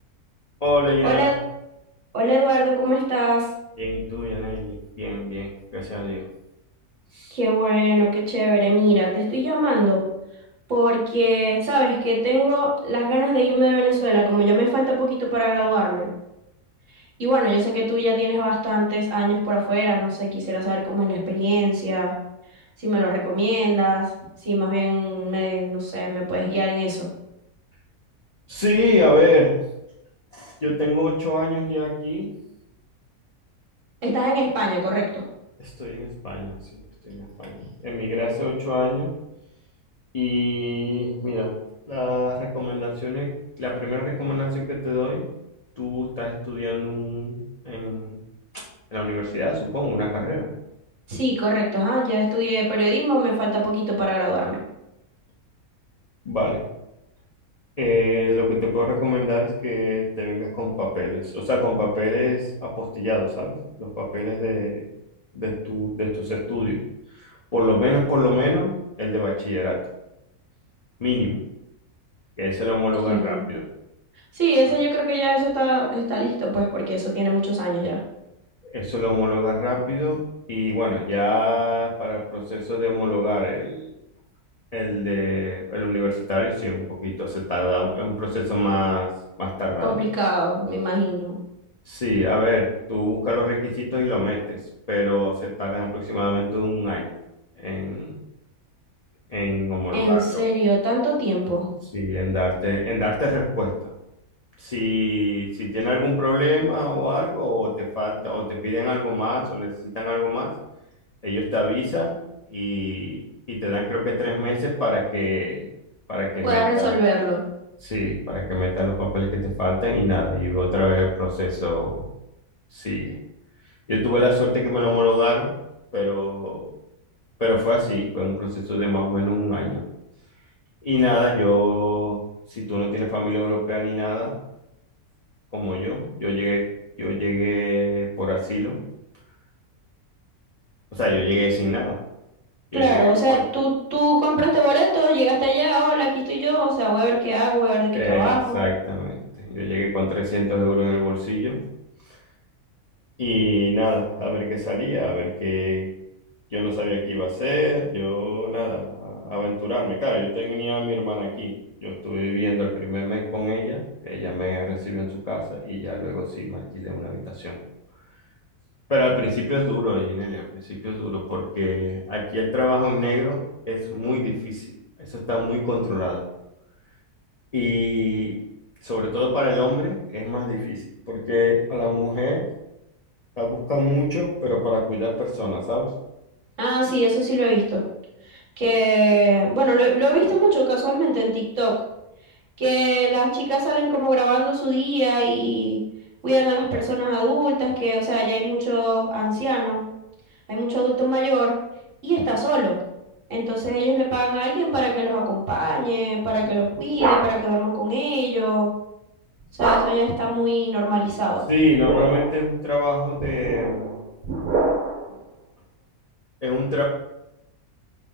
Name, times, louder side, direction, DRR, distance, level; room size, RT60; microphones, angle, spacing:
voice 1, 0.6-1.3 3.8-6.2 7.1-7.3 28.5-29.5 30.3-32.3 35.6-39.1 40.1-41.5 41.9-43.3 43.6-45.2 45.8-48.2 48.9-50.5 56.2-56.6 57.8-64.8 65.3-66.8 67.1-69.8 71.0-71.4 72.4-73.6 78.7-80.2 80.5-83.9 84.7-89.1 89.4-90.0 91.9-94.6 94.9-97.1 97.6-98.2 99.3-100.4 101.9-103.9 104.6-109.7 109.9-110.5 111.2-112.2 112.5-115.7 116.1-117.0 117.8-122.1 122.7-123.1 123.9-125.5 125.9-126.7 127.4-129.8 130.8-132.2 132.5-134.3 135.5-136.6 137.0-138.8 140.9-142.0 142.7-143.4 147.9-151.6 153.2-155.9 156.5-161.5 161.8-167.6 168.9-170.4 170.8-173.4 173.7-174.6 175.0-176.2 177.5-178.3 178.8-182.5 183.4-185.9 211.5-214.0 216.4-216.8, left 1 dB, 45° left, -4 dB, 0.5 m, -24 dB
voice 2, 2.1-3.4 7.3-10.0 10.7-16.1 17.2-22.1 22.8-24.1 24.4-27.1 34.0-35.2 51.1-54.6 73.1-73.4 74.3-78.0 89.8-91.4 99.9-101.7 116.4-117.4 142.7-148.6 186.6-187.8 188.3-191.7 192.6-195.8 196.2-199.8 200.5-201.5 202.0-202.8 203.3-208.7 209.6-211.4, right 1 dB, 60° right, -3 dB, 1.4 m, -21 dB
sound 1, 206.4-207.6 209.6-210.2 211.6-212.4 213.2-215.1, right 3 dB, 75° right, 1.3 m, -24 dB
5.6 x 2.1 x 3.7 m, 0.86 s
omnidirectional pair, 1.6 m